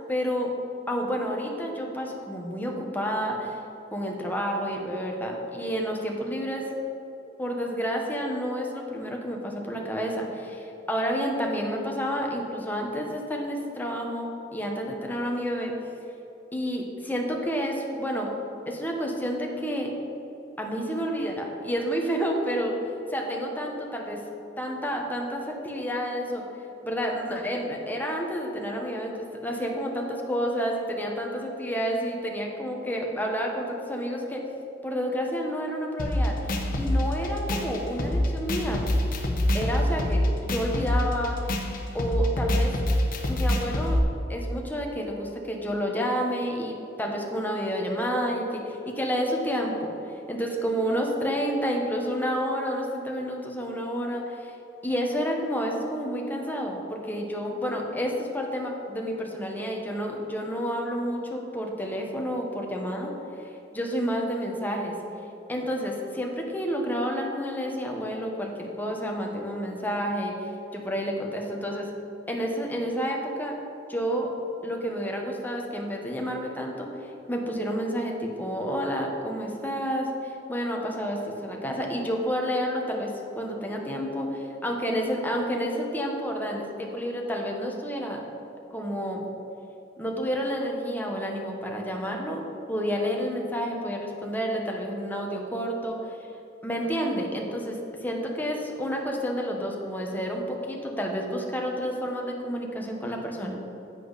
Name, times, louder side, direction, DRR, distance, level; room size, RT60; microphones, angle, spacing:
voice 1, 0.1-0.5 0.9-3.6 3.9-6.7 7.4-15.7 16.5-18.3 18.7-19.9 20.6-22.7 23.1-24.2 24.6-26.4 26.8-34.4 34.8-36.4 36.8-38.8 39.5-41.5 41.9-42.7 43.3-44.0 44.3-49.9 50.3-54.5 54.8-63.1 63.4-64.9 65.5-71.9 72.3-73.5 73.9-74.3 74.6-88.2 88.7-89.2 90.0-92.4 92.7-96.0 96.6-97.8 98.0-103.6, equal, 10° left, 0 dB, 1.1 m, -30 dB
sound 1, 36.0-44.0, left 1 dB, 50° left, 1.0 m, -26 dB
10.5 x 8.1 x 4.1 m, 3.0 s
head